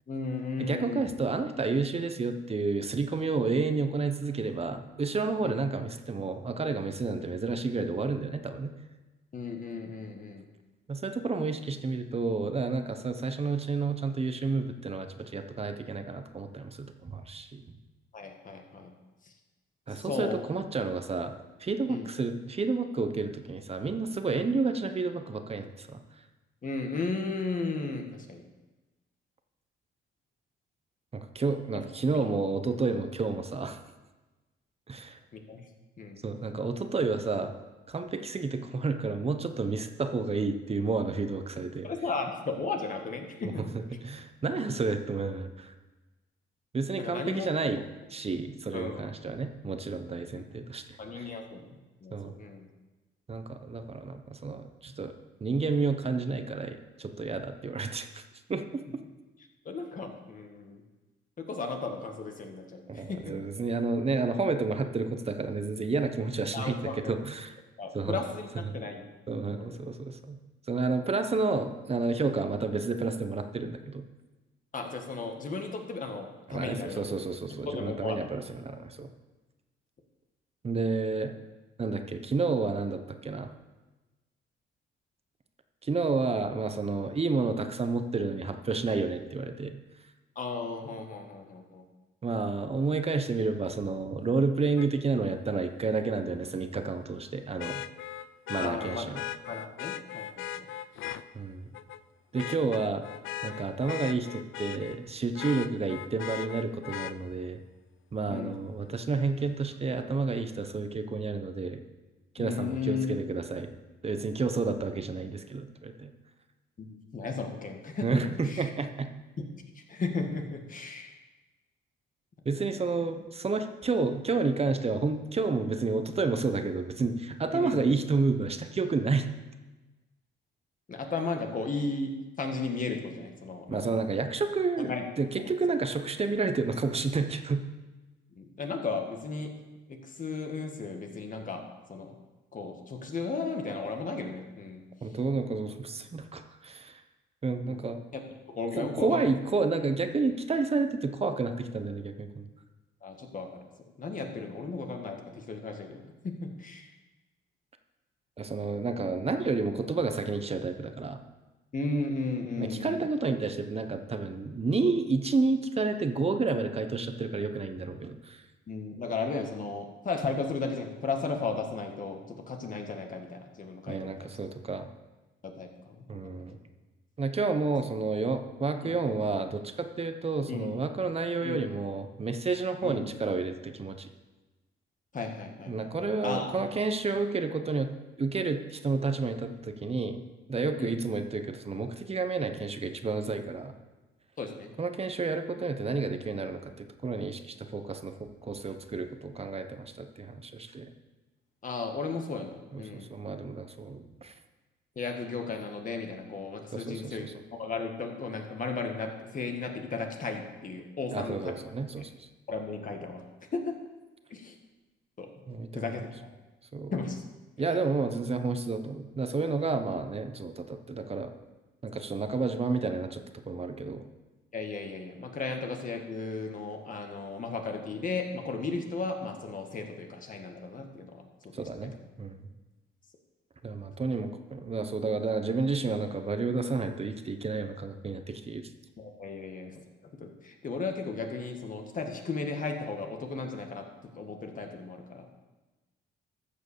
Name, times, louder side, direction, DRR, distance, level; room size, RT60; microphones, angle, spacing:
voice 1, 0.1-1.1 5.4-5.6 9.3-10.4 18.1-18.9 19.2-19.3 19.9-20.4 21.9-22.1 26.6-28.4 31.7-31.8 32.1-32.2 35.3-35.7 36.0-36.2 41.8-43.6 46.9-47.5 48.7-49.1 50.3-50.4 51.0-52.7 59.7-60.8 61.4-63.3 66.5-67.1 67.8-69.0 69.3-69.8 74.7-77.0 77.7-78.3 90.4-91.9 98.6-99.1 99.5-100.7 108.3-108.6 112.4-113.2 116.8-118.7 119.8-121.2 127.5-127.8 130.9-133.8 134.8-135.1 135.4-135.5 138.4-139.5 139.9-141.6 141.9-142.1 142.5-144.8 147.6-147.8 148.1-148.2 148.5-149.3 153.0-153.6 154.0-156.9 161.7-163.0 168.7-174.3 175.4-176.4 178.8-178.9 180.5-180.7 181.4-181.6 182.8-183.2 185.1-186.5 190.8-191.0 194.4-194.7 201.6-203.1 205.0-211.5 212.0-212.1 212.5-213.2 213.5-213.8 214.3-214.6 215.2-215.3 215.7-216.3 216.9-217.2 224.5-231.5 239.0-239.8 240.2-245.3, left 4 dB, 40° left, 4 dB, 1.7 m, -35 dB
voice 2, 0.6-8.7 10.9-17.6 19.9-21.3 21.6-26.0 31.1-33.8 34.9-35.2 36.2-37.5 37.9-41.9 43.7-45.7 46.7-47.8 48.1-51.3 52.1-52.4 53.3-55.1 55.4-58.2 58.5-58.8 62.9-66.8 67.0-67.5 67.9-68.2 68.7-68.8 69.3-70.4 70.7-74.1 76.5-79.1 80.6-81.3 81.8-83.5 85.8-89.8 92.2-97.8 98.5-99.2 101.3-101.7 102.3-103.1 103.4-107.6 108.1-111.8 112.3-113.7 114.0-116.1 118.0-119.1 122.4-129.3 133.7-137.7 145.0-147.0 147.4-148.0 148.8-152.5 158.4-161.2 162.6-168.4 173.9-174.9 176.1-176.6 177.2-184.1 185.7-187.9 188.2-190.2 190.5-193.7 194.8-200.9 202.7-204.3 206.7-207.3 211.1-212.3 215.5-215.8 216.7-216.9 217.6-221.3 221.8-224.0 231.5-232.5 233.6-238.7, right 4 dB, 30° right, 8 dB, 1.0 m, -30 dB
Vehicle horn car horn honking, 94.8-94.9 97.6-101.2 101.7-102.0 102.4-105.0 105.4-107.1 109.0-109.1, left 11 dB, 80° left, 0.5 m, -38 dB
14.0 x 5.0 x 6.8 m, 1.1 s
cardioid pair, 90°, 20 cm